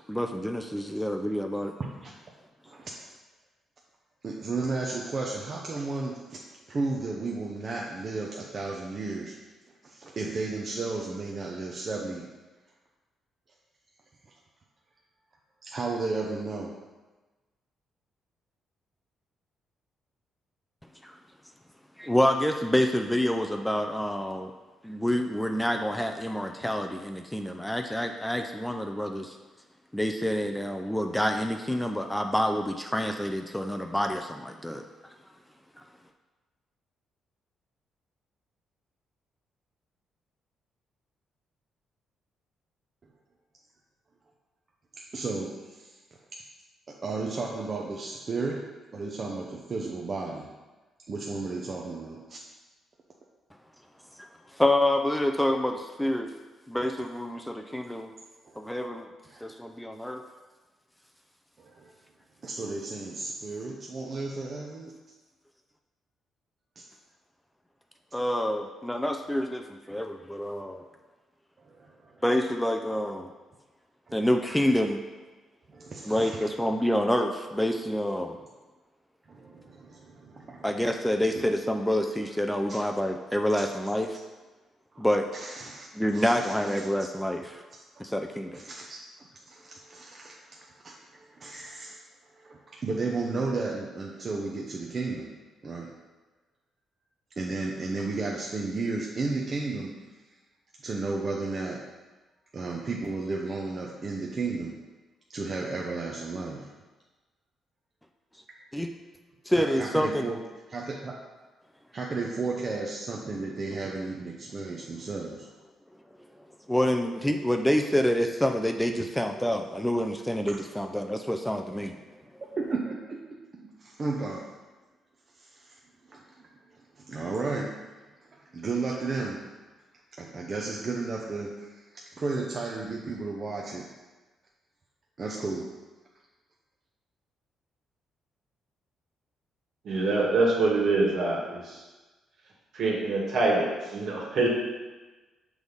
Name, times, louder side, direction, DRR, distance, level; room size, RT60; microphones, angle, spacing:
voice 1, 0.1-1.7 21.0-21.2 22.0-24.5 24.8-29.4 29.9-34.8 54.2-56.3 56.7-58.1 58.6-59.1 59.4-60.2 68.1-70.8 72.2-73.3 74.1-75.0 76.1-78.4 80.6-84.2 85.0-85.3 85.9-87.6 88.0-88.6 91.5-91.8 108.7-108.9 109.5-110.3 116.7-122.0, left 1 dB, 5° left, 4 dB, 0.4 m, -27 dB
voice 2, 4.2-6.4 6.7-9.3 9.8-12.3 15.6-16.8 45.1-45.9 46.9-48.7 48.9-50.5 51.1-52.4 58.4-58.8 59.3-59.5 61.6-61.9 62.4-64.9 71.6-72.2 74.1-74.2 75.7-76.4 79.3-80.8 81.4-81.5 84.9-85.1 85.3-85.9 86.1-86.9 88.5-89.0 89.5-90.4 90.8-92.0 92.3-95.3 95.6-95.9 97.4-100.0 100.8-101.8 102.5-104.8 105.3-106.7 109.6-110.4 110.7-111.1 111.9-115.5 122.6-124.5 125.4-125.8 126.1-126.5 127.0-127.8 128.5-129.5 130.2-133.9 135.2-135.7, right 3 dB, 40° right, -2 dB, 0.7 m, -33 dB
voice 3, 139.8-141.8 142.7-144.5, right 3 dB, 65° right, -3 dB, 1.7 m, -25 dB
6.2 x 3.4 x 5.3 m, 1.2 s
cardioid pair, 90°, 0 cm